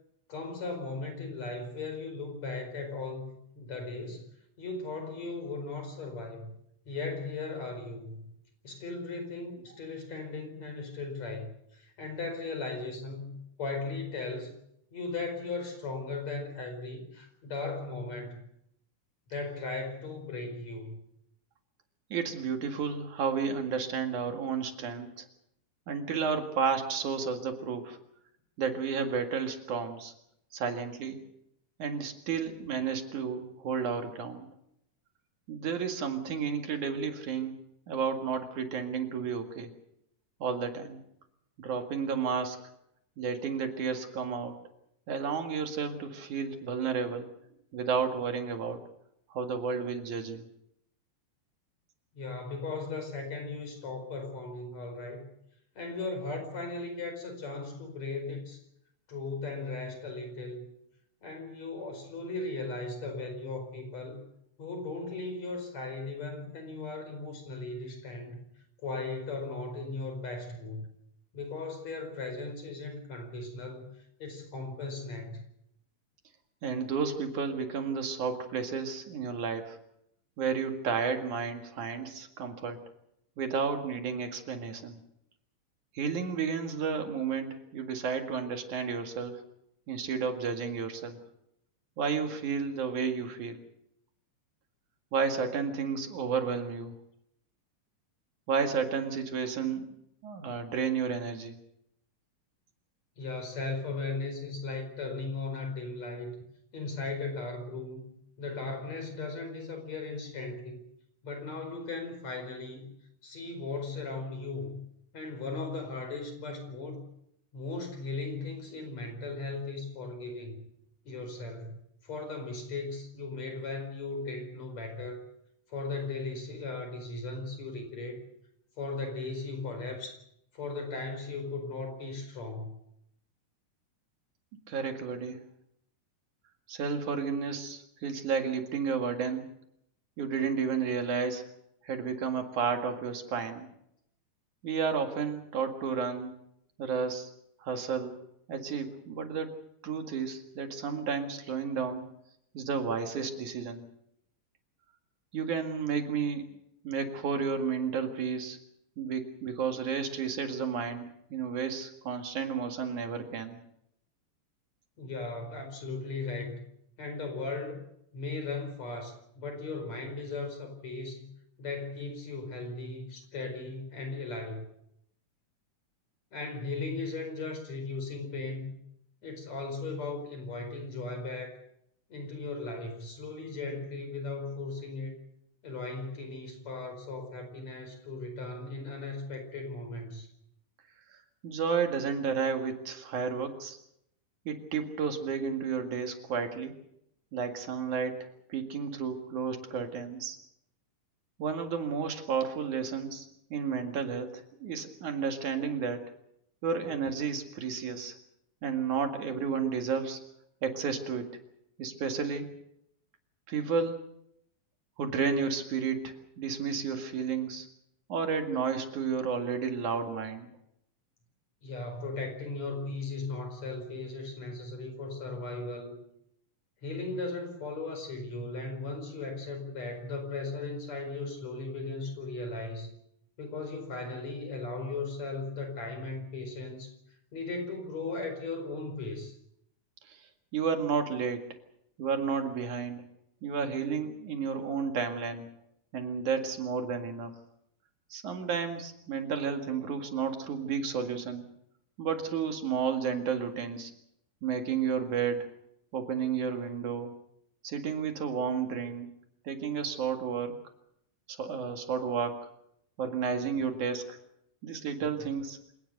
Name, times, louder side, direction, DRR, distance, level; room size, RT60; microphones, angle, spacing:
voice 1, 0.3-4.3 4.6-6.5 6.9-8.3 8.6-13.3 13.6-14.5 14.9-18.5 19.3-21.0 52.1-55.2 55.8-58.6 59.1-60.7 61.2-64.2 64.6-68.4 68.8-70.9 71.3-73.9 74.2-75.4 103.2-106.4 106.7-108.0 108.4-110.8 111.2-112.9 113.2-114.8 115.1-117.0 117.5-120.7 121.1-121.8 122.0-125.2 125.7-128.2 128.8-130.2 130.5-132.8 165.0-166.6 167.0-167.8 168.1-171.3 171.6-174.7 176.3-178.7 179.2-181.6 182.1-185.1 185.6-190.3 221.6-226.0 226.8-232.9 233.4-236.9 237.3-239.4, left 3 dB, 55° left, 7 dB, 5.9 m, -37 dB
voice 2, 22.1-25.3 25.9-28.0 28.6-30.1 30.5-31.2 31.8-34.5 35.5-37.6 37.9-39.7 40.4-41.0 41.6-42.7 43.2-44.6 45.1-47.3 47.7-48.8 49.3-50.4 76.6-79.8 80.4-82.8 83.4-85.0 85.9-89.4 89.9-91.2 92.0-93.6 95.1-96.9 98.5-99.9 100.2-101.6 134.7-135.4 136.7-139.5 140.2-141.4 141.8-143.7 144.6-146.3 146.8-147.3 147.6-148.2 148.5-152.1 152.5-153.8 155.3-156.5 156.8-158.6 159.0-163.6 191.4-193.8 194.5-196.7 197.3-200.4 201.4-206.1 206.6-208.2 208.6-210.2 210.6-211.3 211.8-212.5 213.5-214.0 215.0-217.7 218.1-220.5 240.1-241.4 242.0-243.0 243.4-245.5 245.9-247.3 248.1-251.4 252.0-253.9 254.4-255.5 255.9-257.1 257.6-259.1 259.4-260.5 261.3-262.5 263.0-264.2 264.6-265.6, right 6 dB, 70° right, 5 dB, 3.4 m, -32 dB
27.5 x 18.0 x 6.6 m, 0.76 s
omnidirectional pair, 3.7 m